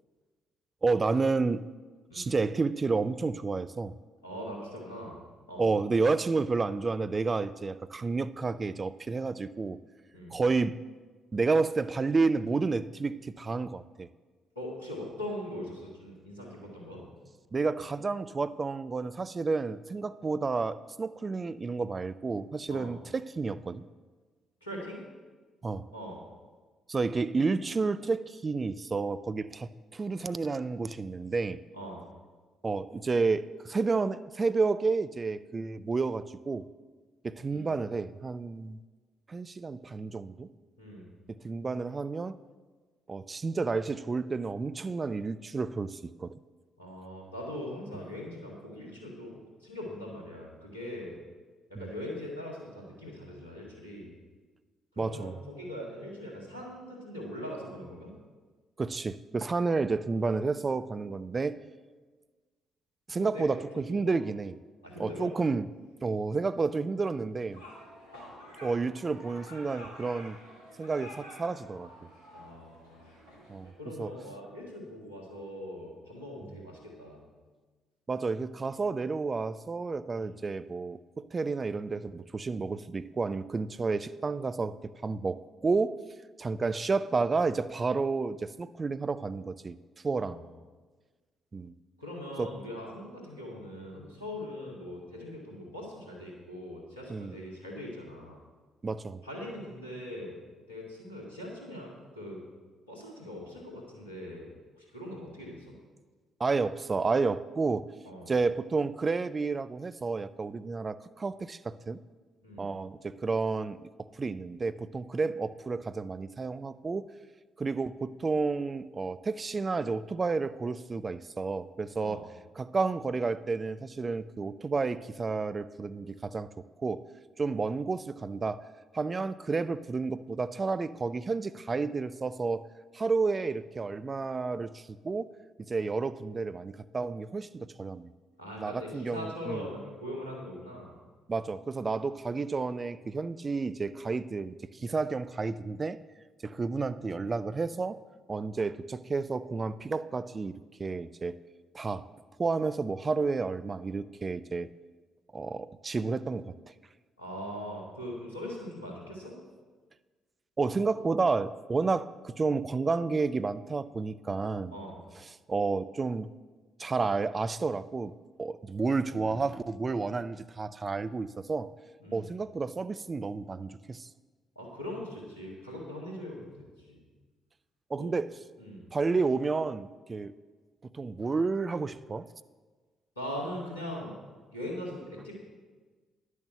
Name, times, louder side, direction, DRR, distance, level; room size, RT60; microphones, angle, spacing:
voice 1, 0.8-1.7 2.1-3.9 5.6-9.8 10.3-10.8 11.3-14.1 17.5-23.8 25.6-25.9 26.9-31.6 32.6-36.7 37.2-38.8 39.3-40.5 41.3-42.4 43.1-46.4 51.8-51.9 55.0-55.4 58.8-61.6 63.1-64.5 65.0-65.7 66.0-67.6 68.6-70.4 70.8-71.9 73.5-73.7 74.0-74.1 78.1-86.0 86.4-89.8 90.0-90.4 91.5-91.7 92.4-92.5 97.1-97.3 98.8-99.2 106.4-107.9 108.3-112.0 112.6-117.1 117.6-122.2 122.6-126.5 126.8-127.1 127.4-128.7 128.9-132.7 132.9-135.3 135.7-138.1 138.6-139.7 141.3-146.0 146.4-148.0 148.3-151.4 151.7-152.1 152.4-154.7 155.3-156.5 160.6-164.7 165.5-166.3 166.8-168.1 168.4-171.7 172.1-174.1 177.9-178.4 178.9-180.3 180.9-182.3, right 4 dB, 30° right, 14 dB, 0.4 m, -31 dB
voice 2, 4.2-5.2 5.5-5.7 10.1-10.4 14.6-17.0 22.7-22.9 24.6-25.0 25.9-26.2 31.7-32.0 37.5-37.7 40.8-41.1 46.8-49.3 49.6-51.1 51.7-54.1 54.9-58.1 63.2-64.1 64.8-65.3 72.3-73.1 73.8-77.2 80.1-80.3 90.1-90.4 92.0-98.4 99.2-100.3 100.7-102.4 102.9-104.5 104.8-105.8 108.1-108.3 112.4-112.7 122.0-122.2 138.4-140.9 157.2-159.3 164.7-165.0 169.1-169.6 172.0-172.3 174.6-177.0 178.0-178.1 178.6-178.8 183.2-184.1 184.5-185.3, left 1 dB, 85° left, -3 dB, 1.9 m, -41 dB
sound 1, 67.4-73.7, equal, 85° right, 2.4 m, -49 dB
10.5 x 6.4 x 7.8 m, 1.4 s
figure-of-eight pair, 45°, 0 cm